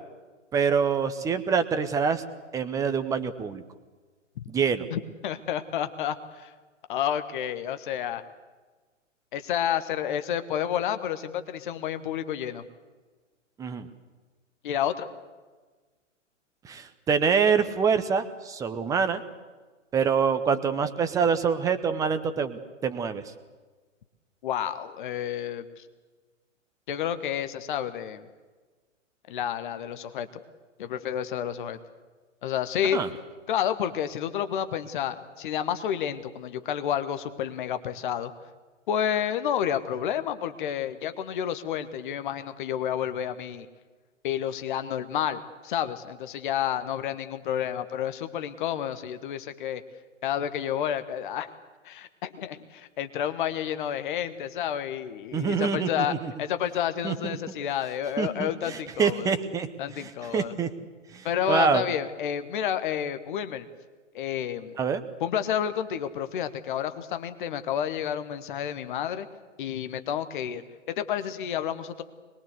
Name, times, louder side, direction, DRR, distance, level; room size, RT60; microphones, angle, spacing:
voice 1, 0.5-2.2 2.5-3.6 4.5-4.8 13.6-13.9 16.6-19.2 19.9-23.2 32.9-33.1 55.3-56.3 57.0-57.4 58.2-59.7 60.0-60.7 61.1-61.9 64.8-65.0, right 6 dB, 10° right, 11 dB, 0.9 m, -26 dB
voice 2, 4.9-6.5 6.9-8.2 9.3-12.6 14.6-15.1 24.4-25.8 26.9-28.3 29.3-30.3 30.8-31.8 32.4-33.0 33.5-38.3 38.9-43.7 44.2-49.8 50.2-51.5 51.8-59.3 59.8-60.5 61.2-63.7 64.1-64.7 65.2-69.3 69.6-70.6 70.9-72.0, left 9 dB, 40° left, 10 dB, 1.4 m, -30 dB
24.0 x 22.0 x 8.1 m, 1.3 s
figure-of-eight pair, 120°, 38 cm